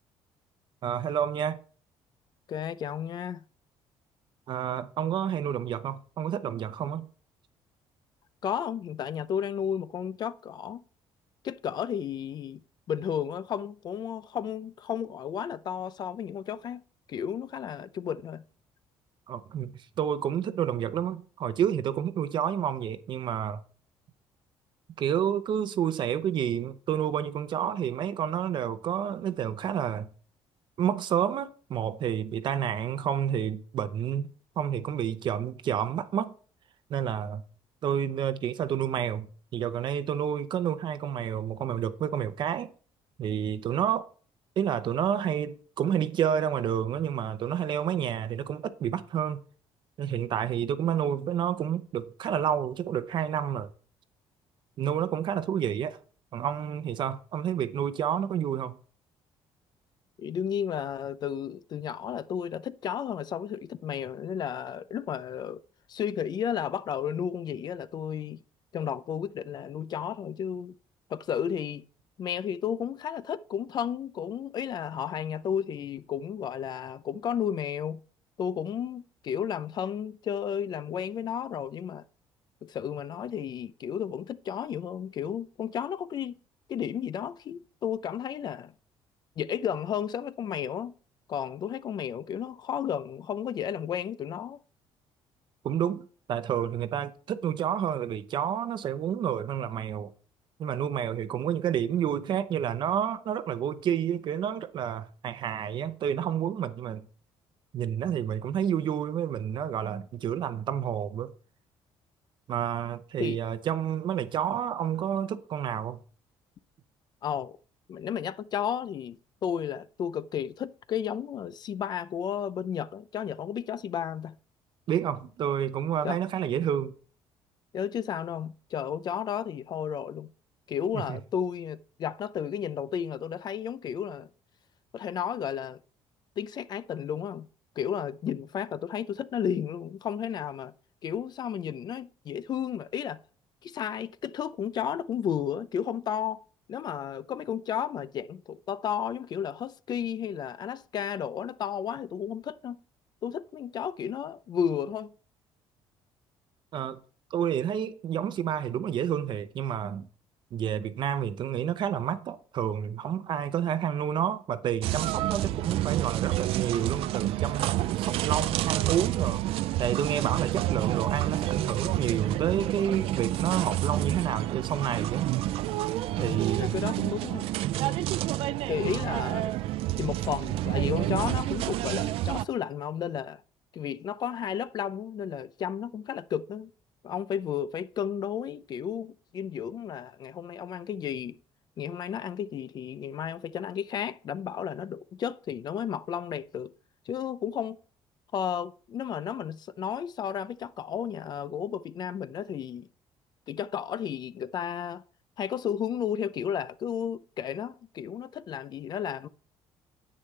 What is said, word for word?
À, hello ông nha. Ok, chào ông nha. À, ông có hay nuôi động vật không? Ông có thích động vật không á? Có không? Hiện tại nhà tôi đang nuôi một con chó cỏ. Kích cỡ thì bình thường thôi, không cũng không không gọi quá là to so với những con chó khác. Kiểu nó khá là trung bình thôi. Ờ, ừ, tôi cũng thích nuôi động vật lắm á. Hồi trước thì tôi cũng thích nuôi chó với mong vậy, nhưng mà kiểu cứ xui xẻo cái gì, tôi nuôi bao nhiêu con chó thì mấy con nó đều có nó đều khá là mất sớm á. Một thì bị tai nạn, không thì bệnh, không thì cũng bị trộm trộm bắt mất. Nên là tôi ờ, chuyển sang tôi nuôi mèo. Thì giờ gần đây tôi nuôi có nuôi hai con mèo, một con mèo đực với con mèo cái. Thì tụi nó, ý là tụi nó hay cũng hay đi chơi ra ngoài đường á, nhưng mà tụi nó hay leo mái nhà thì nó cũng ít bị bắt hơn. Nên hiện tại thì tôi cũng đã nuôi với nó cũng được khá là lâu, chứ cũng được hai năm rồi. Nuôi nó cũng khá là thú vị á. Còn ông thì sao, ông thấy việc nuôi chó nó có vui không? Thì đương nhiên là từ từ nhỏ là tôi đã thích chó hơn là so với sự thích mèo, nên là lúc mà suy nghĩ á là bắt đầu nuôi con gì á là tôi trong đầu tôi quyết định là nuôi chó thôi. Chứ thật sự thì mèo thì tôi cũng khá là thích, cũng thân, cũng ý là họ hàng nhà tôi thì cũng gọi là cũng có nuôi mèo. Tôi cũng kiểu làm thân chơi làm quen với nó rồi, nhưng mà thực sự mà nói thì kiểu tôi vẫn thích chó nhiều hơn. Kiểu con chó nó có cái cái điểm gì đó khiến tôi cảm thấy là dễ gần hơn so với con mèo á. Còn tôi thấy con mèo kiểu nó khó gần, không có dễ làm quen với tụi nó. Cũng đúng, tại thường thì người ta thích nuôi chó hơn, tại vì chó nó sẽ quấn người hơn là mèo. Nhưng mà nuôi mèo thì cũng có những cái điểm vui khác, như là nó nó rất là vô tri ấy, kiểu nó rất là hài hài á, tuy nó không quấn mình nhưng mà nhìn nó thì mình cũng thấy vui vui với mình, nó gọi là chữa lành tâm hồn nữa. Mà thì Thì ờ, trong mấy loài chó ông có thích con nào không? ồ, nếu mà nhắc tới chó thì tôi là tôi cực kỳ thích cái giống ờ, Shiba của bên Nhật á. Chó Nhật, ông có biết chó Shiba không ta? Biết không, tôi cũng ờ, thấy Đó, nó khá là dễ thương. nhớ chứ sao đâu. Trời, con chó đó thì thôi rồi luôn. Kiểu là tôi gặp nó từ cái nhìn đầu tiên là tôi đã thấy giống kiểu là có thể nói gọi là tiếng sét ái tình luôn á. Kiểu là nhìn phát là tôi thấy tôi thích nó liền luôn, không thể nào mà kiểu sao mà nhìn nó dễ thương. Mà ý là cái size cái kích thước của con chó nó cũng vừa á, kiểu không to. Nếu mà có mấy con chó mà dạng thuộc to to giống kiểu là Husky hay là Alaska đổ nó to quá thì tôi cũng không thích đâu. Tôi thích mấy con chó kiểu nó vừa thôi. Ờ, tôi thì thấy giống Shiba thì đúng là dễ thương thiệt, nhưng mà về Việt Nam thì tôi nghĩ nó khá là mắc á. Thường không ai có thể khăn nuôi nó, và tiền chăm sóc nó chắc cũng phải gọi là rất là nhiều luôn, từ chăm sóc lông, ăn uống rồi. Thì tôi nghe bảo là chất lượng đồ ăn nó sẽ ảnh hưởng rất nhiều tới cái việc nó mọc lông như thế nào cho sau này nữa. Thì Cái đó cũng đúng. Thì ý là thì một phần tại vì con chó nó cũng thuộc gọi là chó xứ lạnh mà ông, nên là cái việc nó có hai lớp lông nên là chăm nó cũng khá là cực đó. Ông phải vừa phải cân đối kiểu dinh dưỡng, là ngày hôm nay ông ăn cái gì, ngày hôm nay nó ăn cái gì thì ngày mai ông phải cho nó ăn cái khác, đảm bảo là nó đủ chất thì nó mới mọc lông đẹp được. Chứ cũng không ờ, nếu mà nó mình nói so ra với chó cổ nhà của bên Việt Nam mình đó thì kiểu chó cỏ thì người ta hay có xu hướng nuôi theo kiểu là cứ kệ nó, kiểu nó thích làm gì thì nó làm.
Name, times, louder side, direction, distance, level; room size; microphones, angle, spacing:
voice 1, 0.8-1.6 4.5-7.1 19.3-23.6 25.0-30.1 30.8-34.3 34.6-36.3 36.9-37.4 37.8-39.3 39.5-42.7 43.2-44.1 44.6-49.4 50.0-53.7 54.8-56.0 56.3-58.8 95.6-100.1 100.6-107.1 107.7-111.3 112.5-116.0 124.9-126.9 130.9-131.2 156.7-157.0 157.3-160.1 160.5-167.6 168.0-169.4 169.8-175.2 176.2-176.7, right 9 dB, 50° right, 0.8 m, -29 dB
voice 2, 2.5-3.4 8.4-10.8 11.4-12.6 12.9-16.8 17.1-18.4 60.2-65.6 65.9-68.4 68.7-70.7 71.1-71.8 72.2-78.0 78.4-82.0 82.6-86.4 86.7-88.7 89.4-90.9 91.3-94.6 113.2-113.4 117.2-117.6 117.9-124.3 126.0-126.2 127.7-130.3 130.7-134.3 134.9-135.8 136.4-137.5 137.8-140.7 141.0-143.2 143.6-146.4 146.7-152.8 153.2-155.1 176.2-177.5 177.9-178.1 178.7-179.5 180.0-183.4 183.7-186.7 187.0-191.3 191.8-196.7 197.1-197.8 198.3-202.9 203.5-205.0 205.4-209.3, left 8 dB, 45° left, 0.5 m, -33 dB
sound 1, 164.8-182.4, right 15 dB, 70° right, 0.3 m, -29 dB
9.9 x 8.6 x 3.2 m
cardioid pair, 140°, 10 cm